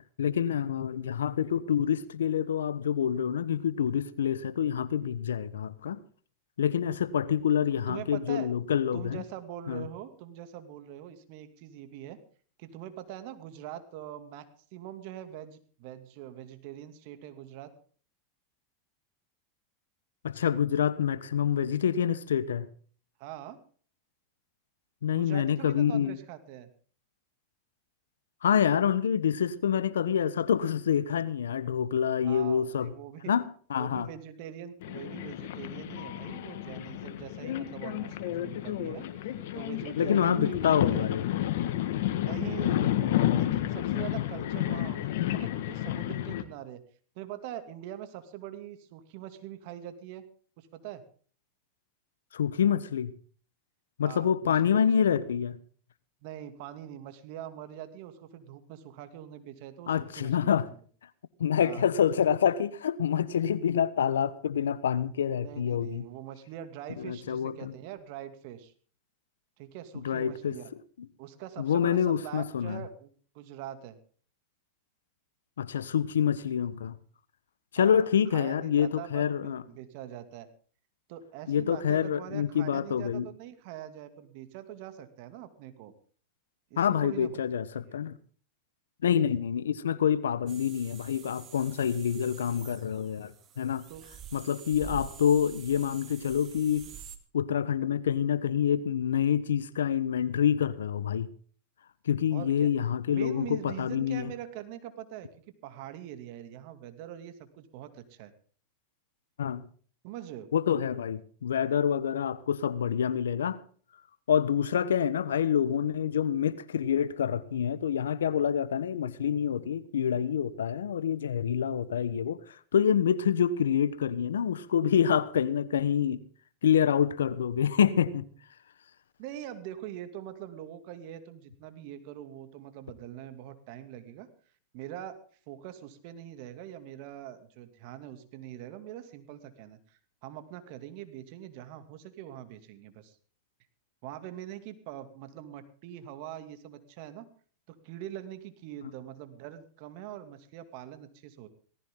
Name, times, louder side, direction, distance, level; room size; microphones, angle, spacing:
voice 1, 0.2-6.0 6.6-9.2 9.7-9.8 20.2-22.7 25.0-26.2 28.4-32.9 33.3-33.4 33.7-34.1 40.0-41.3 52.3-53.1 54.0-55.6 59.9-60.7 61.4-66.0 67.0-67.7 70.0-70.6 71.6-72.8 75.6-77.0 77.7-79.6 81.5-83.3 86.8-88.2 89.0-93.9 94.3-96.9 97.3-101.3 102.1-104.3 109.4-109.6 110.5-113.6 114.3-122.4 122.7-126.2 126.6-128.3, left 8 dB, 90° left, 1.1 m, -27 dB
voice 2, 7.9-8.5 8.9-12.2 12.6-17.7 23.2-23.6 25.1-26.7 32.2-33.3 33.7-39.1 39.5-41.1 42.2-42.9 43.3-46.8 47.2-50.2 50.6-51.0 54.0-54.8 55.1-55.2 56.2-60.6 61.6-61.8 65.4-68.7 69.6-70.7 71.2-74.0 77.8-80.5 81.1-85.9 86.7-87.4 87.7-88.0 89.2-89.3 93.9-94.0 102.3-102.7 103.1-105.3 105.6-108.3 110.0-110.5 129.2-134.3 134.7-135.2 135.5-143.2 144.0-147.3 147.7-151.5, right 11 dB, 60° right, 2.5 m, -43 dB
London Overground Mine the Doors, 34.8-46.4, left 12 dB, 70° left, 1.7 m, -31 dB
sound 1, 90.5-97.2, right 8 dB, 35° right, 2.0 m, -47 dB
18.0 x 15.0 x 3.8 m
hypercardioid pair, 110°, 0 cm